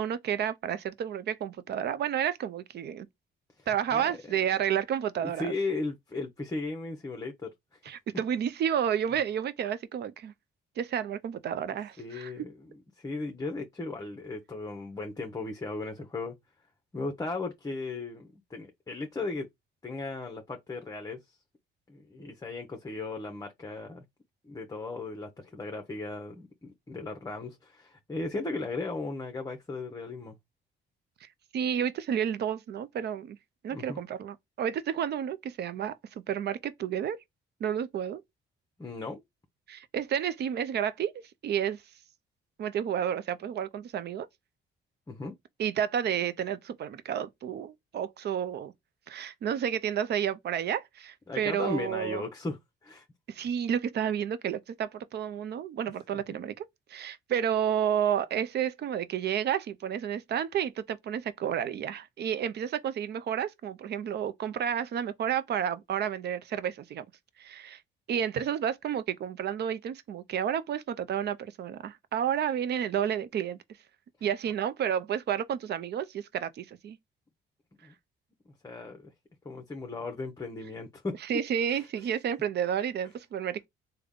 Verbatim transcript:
uno que era para hacer tu propia computadora. Bueno, eras como que Ah, trabajabas de eh, arreglar sí, computadoras. el, el P C Gaming Simulator. Está buenísimo. Yo me, yo me quedaba así como que, ya sé armar computadoras. Sí, sí, yo de hecho igual estuve un buen tiempo viciado con ese juego. Me gustaba porque ten- el hecho de que tenga las partes reales y se hayan conseguido las marcas de todo, de las tarjetas gráficas, de las RAMs, eh, siento que le agrega una capa extra de realismo. Sí, ahorita salió el dos, ¿no? Pero mm, no quiero Ujú. comprarlo. Ahorita estoy jugando uno que se llama Supermarket Together. No los puedo. No. Está en Steam, es gratis y es multijugador, o sea, puedes jugar con tus amigos. Ujú. Y trata de tener tu supermercado, tu Oxxo, no sé qué tiendas hay ya por allá, Acá también hay pero Oxxo. sí, lo que estaba viendo, que el Oxxo está por todo el mundo, bueno, por toda Latinoamérica, pero ese es como de que llegas y pones un estante y tú te pones a cobrar y ya. Y empiezas a conseguir mejoras, como por ejemplo, compras una mejora para ahora vender cervezas, digamos. Y entre esos vas como que comprando ítems como que ahora puedes contratar a una persona, ahora vienen el doble de clientes. Y así, ¿no? Pero puedes jugarlo con tus amigos y es gratis así. O sea, es como un simulador de emprendimiento. Sí, sí, si quieres ser emprendedor y tener tu supermercado.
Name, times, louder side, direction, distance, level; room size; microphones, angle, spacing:
voice 1, 0.0-3.1 3.7-5.5 7.9-10.3 10.8-12.3 31.2-33.4 33.6-35.9 36.3-37.2 37.6-38.2 39.7-41.1 41.4-41.8 42.6-44.3 45.6-48.7 49.1-52.2 53.3-67.1 67.4-67.8 68.1-73.6 74.2-77.0 81.3-83.7, right 9 dB, 55° right, 0.5 m, -31 dB
voice 2, 3.6-4.3 5.2-7.8 9.1-9.2 12.0-16.3 16.9-19.5 19.8-21.2 21.9-24.0 24.4-30.4 33.7-34.0 38.8-39.2 45.1-45.3 51.3-53.1 56.1-56.2 77.8-77.9 78.6-79.0 79.4-81.2 81.7-81.8, left 3 dB, 20° left, 0.7 m, -36 dB
3.5 x 2.2 x 3.6 m
cardioid pair, 90°, 20 cm